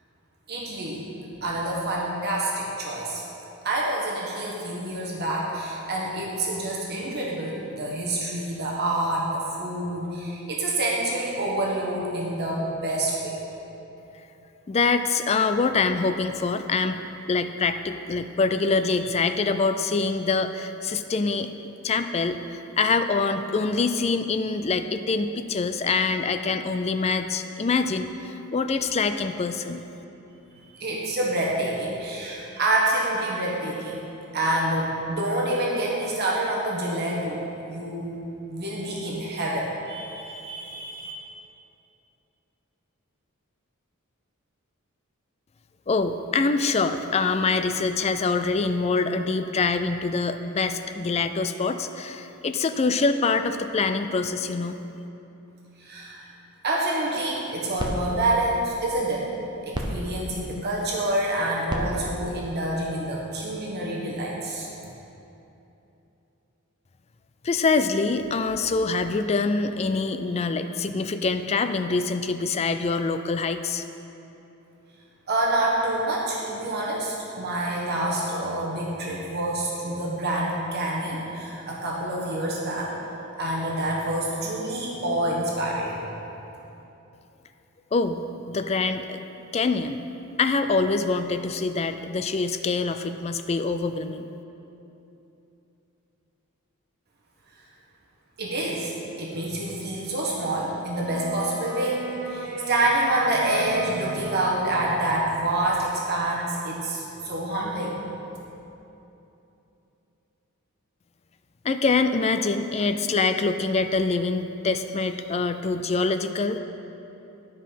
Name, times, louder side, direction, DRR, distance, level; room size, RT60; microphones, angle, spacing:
voice 1, 0.5-1.1 1.4-3.2 3.6-13.4 30.7-34.0 34.3-38.2 38.5-41.1 55.8-56.3 56.6-59.3 59.7-64.7 75.3-82.9 83.4-86.0 98.4-102.0 102.3-108.1, right 1 dB, 50° right, -4 dB, 1.2 m, -27 dB
voice 2, 14.7-17.0 17.3-29.8 45.9-54.8 67.4-73.8 87.9-89.2 89.5-90.0 90.4-94.3 111.6-116.6, left 4 dB, 30° left, 9 dB, 0.3 m, -25 dB
sound 1, 57.2-63.6, equal, 20° right, 0.8 m, -36 dB
Wind instrument woodwind instrument, 101.0-105.2, right 2 dB, 80° right, 1.4 m, -37 dB
11.0 x 5.2 x 5.7 m, 2.9 s
head